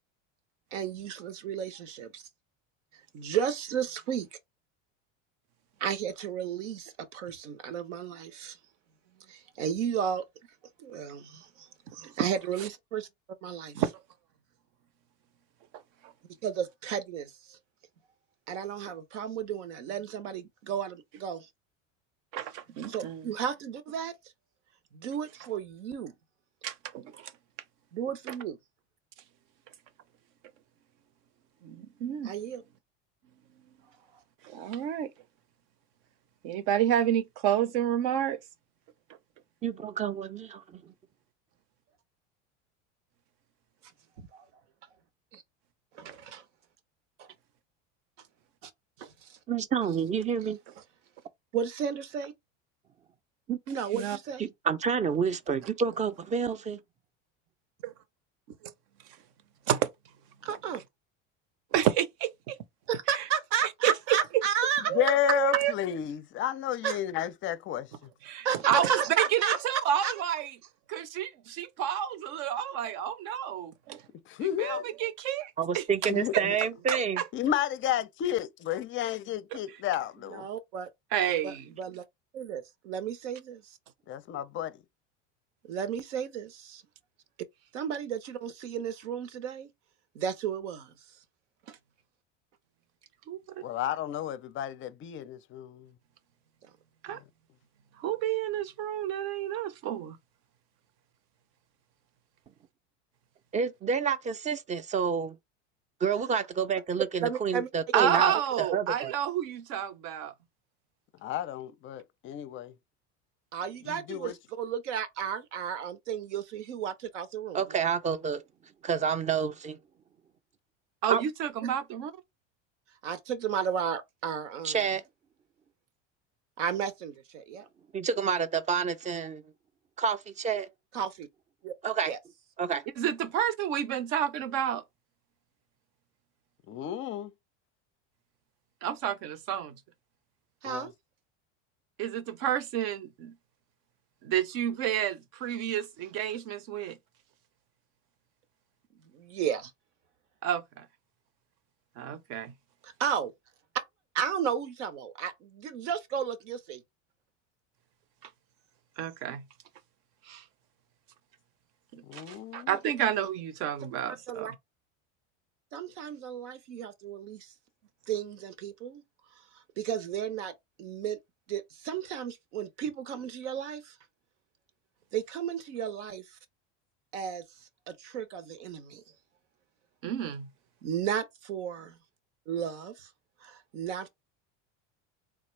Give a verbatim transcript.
and useless relationships. Just this week, I had to release a person out of my life. And you all, well, I had to release a person out of my life because of pettiness. And I don't have a problem with doing that, letting somebody go out of go. So you have to do that. Do it for you. Do it for you. Mm-hmm. I yield. All right. Anybody have any closing remarks? You broke up with me. Miss Tony, you hear me? What did Sandra say? No, what did you say? You- I'm trying to whisper. You broke up with Melvin. Uh-uh. Girl, please. I know you didn't ask that question. I was thinking it too. I'm like, cause she she paused a little. I'm like, oh no, did Melvin get kicked? I was thinking the same thing. He might have got kicked, but he ain't get kicked out, though. No, but, but Hey, but let me say this. Let me say this. That's my buddy. Let me say this. If somebody that you don't see in this room today, that's who it was. who was- Well, I don't know everybody that be in this room. I- who be in this room that ain't us for? It, they're not consistent. So, girl, we're gonna have to go back and look in the Let me let queen, me the say queen this. house, the Oh, other I one. know who you talk about. I don't, but anyway, All you you gotta do do is what you, go look at our our, our um thing. You'll see who I took out the room. Okay, I'll go look because I'm nosy. Oh, I, you took him out the room? I took them out of our our um Chat. our messenger chat. Yeah, You took them out of the Bonneton coffee chat. coffee. Yeah. Okay. Yes. Okay. Is it the person we've been talking about? mm, I'm talking to Sonja. Huh? well, Is it the person that you've had previous engagements with? Yeah. Okay. Okay. Oh, I, I don't know who you're talking about. I, ju- just go look. You'll see. Okay. I mm, think I know who you're talking about. Sometimes in So life, sometimes in life you have to release things and people because they're not meant. To, sometimes when people come into your life, they come into your life as a trick of the enemy, mm. not for love, not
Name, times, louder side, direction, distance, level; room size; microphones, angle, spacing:
voice 1, 0.7-2.2 2.9-4.3 5.8-8.6 9.2-10.2 10.8-11.7 12.0-13.1 13.4-13.8 16.4-17.6 18.5-21.5 22.9-24.1 24.9-26.1 27.9-28.6 32.2-32.6 44.2-44.5 45.3-45.4 45.9-46.4 47.2-47.3 48.6-48.7 49.0-49.4 51.5-52.3 53.7-54.5 60.4-60.8 62.9-64.9 66.8-67.0 68.4-69.6 70.0-70.1 80.2-80.9 81.4-82.0 82.3-83.8 85.7-86.8 87.7-89.7 90.1-91.2 91.7-91.8 107.2-107.7 108.0-108.1 113.5-117.8 123.0-124.9 126.6-127.7 130.9-131.3 131.6-131.7 132.0-132.2 140.6-140.9 149.1-149.7 152.8-153.3 153.7-153.8 154.1-156.8 164.0-164.5 165.7-167.5 168.1-169.0 169.4-171.2 171.5-174.0 175.1-176.4 177.1-177.4 177.9-179.0 180.8-182.0 182.5-183.1 183.4-184.1, right 8 dB, 85° right, 0.9 m, -33 dB
voice 2, 22.3-23.3 26.6-27.3 31.6-32.3 34.4-35.1 36.4-38.4 53.9-54.2 57.8-57.9 58.6-58.7 59.7-59.9 61.7-62.6 63.1-63.2 63.8-64.2 64.9-65.7 68.2-70.5 70.9-74.0 74.4-75.8 76.9-77.2 81.1-81.7 93.3-93.6 97.0-97.2 98.0-100.2 107.9-110.3 121.0-122.1 133.0-134.8 138.8-139.8 142.0-143.3 144.2-147.0 150.4-150.9 152.0-152.5 159.0-159.4 160.3-160.4 161.9-164.5 180.0-180.5, right 10 dB, 60° right, 0.7 m, -30 dB
voice 3, 39.6-40.8 49.5-50.6 53.5-53.6 54.4-56.8 75.6-77.2 103.5-105.4 106.0-109.1 117.5-118.4 118.8-119.8 121.1-121.2 124.6-125.0 127.9-129.4 130.0-130.7 131.8-132.1 132.6-132.8, right 6 dB, 20° right, 0.5 m, -29 dB
voice 4, 64.9-67.9 74.3-74.8 76.1-76.6 77.3-80.5 84.1-84.7 93.6-95.9 111.2-112.7 113.9-114.3 136.7-137.3 140.6-140.9 162.1-162.7, left 11 dB, 35° left, 0.5 m, -32 dB
3.5 x 2.4 x 3.1 m
supercardioid pair, 105°, 36 cm